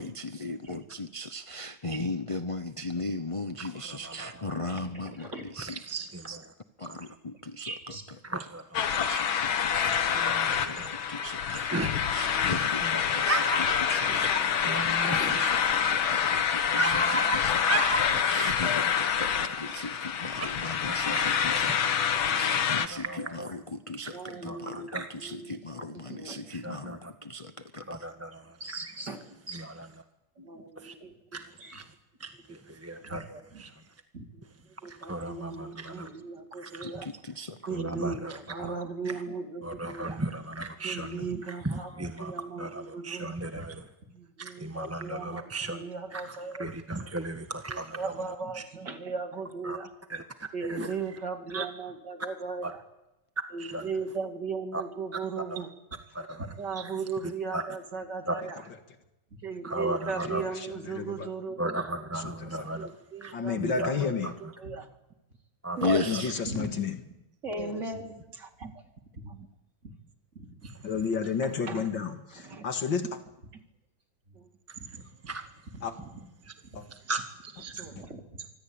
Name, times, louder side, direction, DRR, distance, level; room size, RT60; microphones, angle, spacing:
voice 1, 0.0-5.7 6.3-6.4 6.8-8.0 9.0-11.7 12.1-17.6 18.0-28.1 36.8-37.6 65.8-66.3, left 2 dB, 35° left, 8 dB, 0.5 m, -37 dB
voice 2, 3.9-4.3 5.9-6.3 6.8-7.0 8.3-9.1 9.8-11.0 11.5-11.9 12.8-13.7 14.1-15.6 16.2-16.3 16.7-18.0 19.2-19.3 20.4-20.5 20.8-21.6 22.9-23.5 24.4-25.1 26.5-27.0 27.9-28.6 29.5-29.7 30.8-30.9 31.3-31.5 31.7-31.9 32.2-33.2 33.6-33.7 34.9-36.1 36.6-36.9 37.7-38.3 38.7-38.8 39.6-41.2 41.6-42.3 42.6-43.8 44.4-45.8 46.1-46.2 46.6-48.0 49.6-49.8 50.1-50.9 51.5-51.6 52.6-52.7 53.6-53.8 54.7-54.8 55.5-55.6 56.1-56.5 56.8-56.9 57.5-57.6 58.3-58.4 59.6-60.4 61.6-62.9 63.2-63.3 63.6-63.9 64.2-64.3 65.6-66.0 75.3-75.4 76.9-77.8, right 2 dB, 10° right, 6 dB, 1.2 m, -35 dB
voice 3, 4.8-5.5 7.6-8.0 28.6-29.1 29.5-29.6 31.6-31.8 33.0-33.2 33.5-33.6 34.1-34.3 43.6-43.7 44.0-44.1 59.3-59.4 64.6-64.7 65.8-66.7 67.4-68.3 69.2-69.3 69.8-69.9 70.3-70.6 70.9-71.1 74.3-74.4 74.7-75.3 75.7-76.2 76.7-76.8 77.9-78.4, equal, 35° right, 2 dB, 4.1 m, -38 dB
sound 1, 8.7-22.9, left 8 dB, 90° left, 2.2 m, -27 dB
voice 4, 24.1-26.4 29.1-29.2 30.4-31.4 32.5-32.6 32.9-33.4 34.8-37.1 37.7-40.2 40.8-43.4 44.1-46.7 47.7-49.9 50.5-52.8 53.5-55.7 56.6-58.7 59.4-61.8 62.7-64.9 67.5-67.8 68.4-68.7 69.3-69.5 71.4-71.9 72.3-72.7 74.3-74.5 77.7-77.9, right 5 dB, 60° right, 6 dB, 3.0 m, -38 dB
voice 5, 60.6-61.3 62.1-62.5 63.3-64.3 66.1-66.9 70.8-73.1 75.8-75.9 76.8-76.9, left 6 dB, 70° left, 6 dB, 2.7 m, -31 dB
25.0 x 25.0 x 8.9 m, 0.94 s
omnidirectional pair, 2.1 m